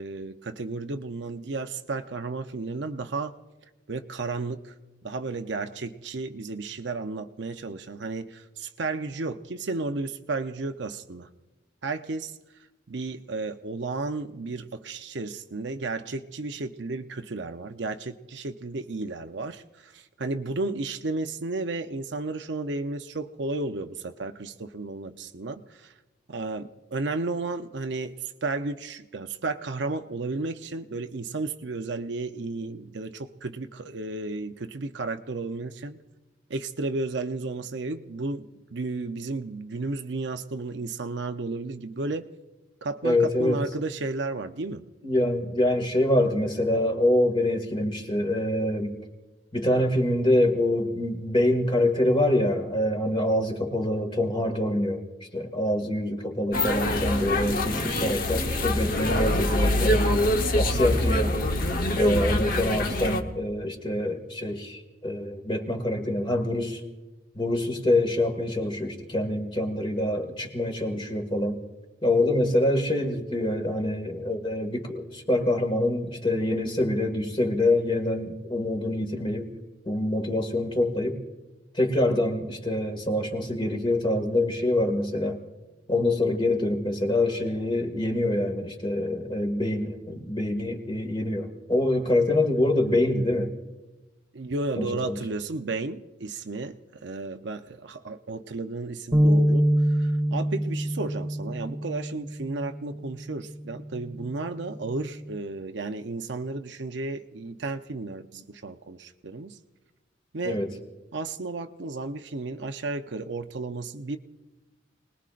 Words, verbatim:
e, kategoride bulunan diğer süper kahraman filmlerinden daha böyle karanlık, daha böyle gerçekçi, bize bir şeyler anlatmaya çalışan. Hani süper gücü yok. Kimsenin orada bir süper gücü yok aslında. Herkes bir e, olağan bir akış içerisinde gerçekçi bir şekilde bir kötüler var. Gerçekçi şekilde iyiler var. Hani bunun işlemesini ve insanları şuna değinmesi çok kolay oluyor bu sefer Christopher Nolan açısından. Ee, Önemli olan hani süper güç, yani süper kahraman olabilmek için böyle insanüstü bir özelliğe iyi ya da çok kötü bir ka- e, kötü bir karakter olabilmek için ekstra bir özelliğiniz olmasına gerek yok. Bu dü- bizim günümüz dünyasında bunu insanlarda olabilir gibi böyle katman Evet, katman evet. arkada şeyler var değil mi? Ya, yani şey vardı mesela, o beni etkilemişti. Ee, bir tane filminde bu Bane karakteri var ya, e, hani ağzı kapalı Tom Hardy oynuyor. İşte ağzı yüzü kapalı kelepçen böyle güçlü bir karakter. İşte Batman'i alt ediyor, işte Zamanları hapse seçmek atıyor. Ee, Batman alttan e, işte şey e, Batman karakterinin ha Bruce Bruce işte şey yapmaya çalışıyor, işte kendi imkanlarıyla çıkmaya çalışıyor falan. Ya orada mesela şey diyor hani, e, bir süper kahramanın işte yenilse bile düşse bile yeniden umudunu yitirmeyip bu motivasyonu toplayıp tekrardan işte savaşması gerekir tarzında bir şey var mesela. Ondan sonra geri dönüp mesela şeyi yeniyor, yani işte e, Bane, Bane'i yeniyor. O karakterin adı bu arada Bane'di değil mi? Yo, yo, Yanlış doğru hatırlamıyorsam. hatırlıyorsun. Bane ismi. Ee, ben ha- hatırladığın isim doğru. Abi peki bir şey soracağım sana. Yani bu kadar şimdi filmler hakkında konuşuyoruz falan. Tabii bunlar da ağır, e, yani insanları düşünceye iten filmler bizim şu an konuştuklarımız. Ve Evet. aslında baktığın zaman bir filmin aşağı yukarı ortalaması bir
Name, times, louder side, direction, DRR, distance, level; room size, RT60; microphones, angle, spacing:
voice 1, 0.0-3.3 3.9-4.7 5.0-11.3 11.8-12.3 12.9-25.9 26.3-36.0 36.5-42.3 42.8-44.9 94.3-109.6 110.3-110.6 111.1-114.2, right 3 dB, 70° right, 7 dB, 0.7 m, -33 dB
voice 2, 43.0-43.6 45.0-49.0 49.5-55.0 55.3-60.3 60.5-61.3 61.9-66.8 67.3-71.6 72.0-79.5 79.9-81.2 81.7-85.4 85.9-93.5 94.8-95.2 110.4-110.7, left 1 dB, 25° left, 4 dB, 2.1 m, -25 dB
sound 1, 56.5-63.2, left 1 dB, 50° left, 1.1 m, -24 dB
sound 2, 99.1-105.4, equal, 10° right, 1.0 m, -26 dB
28.5 x 20.0 x 2.5 m, 1.1 s
head